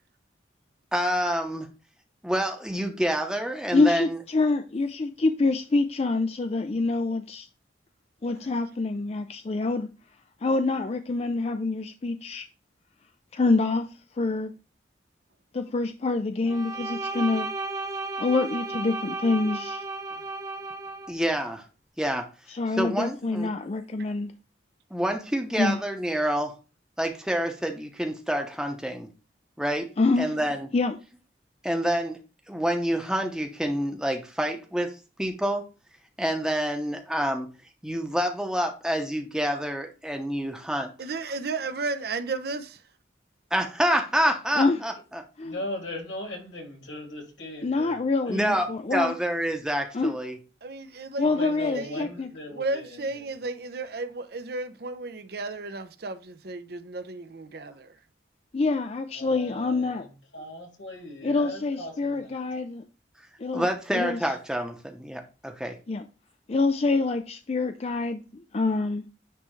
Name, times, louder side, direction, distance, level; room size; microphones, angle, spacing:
voice 1, 0.9-1.7 2.2-4.2 21.1-21.6 22.0-22.3 22.8-23.5 24.9-26.6 27.0-29.1 29.6-29.9 30.2-30.7 31.6-32.2 32.5-34.9 35.2-35.6 36.2-37.5 37.8-40.9 43.5-45.2 48.3-50.4 63.5-65.8, equal, 5° right, 0.8 m, -27 dB
voice 2, 3.7-7.5 8.2-9.9 10.4-12.5 13.3-14.5 15.5-17.5 18.2-19.8 22.5-24.3 25.6-25.8 30.0-30.3 30.7-31.0 44.5-44.8 45.4-45.6 47.6-49.1 49.9-50.1 51.2-52.3 58.5-60.1 61.2-62.8 63.4-63.7 63.9-64.2 65.9-66.0 66.5-69.1, left 3 dB, 35° left, 0.4 m, -26 dB
Bowed string instrument, 16.5-21.1, right 3 dB, 20° right, 1.1 m, -34 dB
voice 3, 41.0-42.8 50.6-52.0 52.5-57.9, right 3 dB, 55° right, 0.7 m, -34 dB
voice 4, 45.4-48.0 48.3-48.6 51.2-53.2 59.2-62.4, left 1 dB, 90° left, 3.3 m, -39 dB
10.0 x 3.4 x 3.2 m
head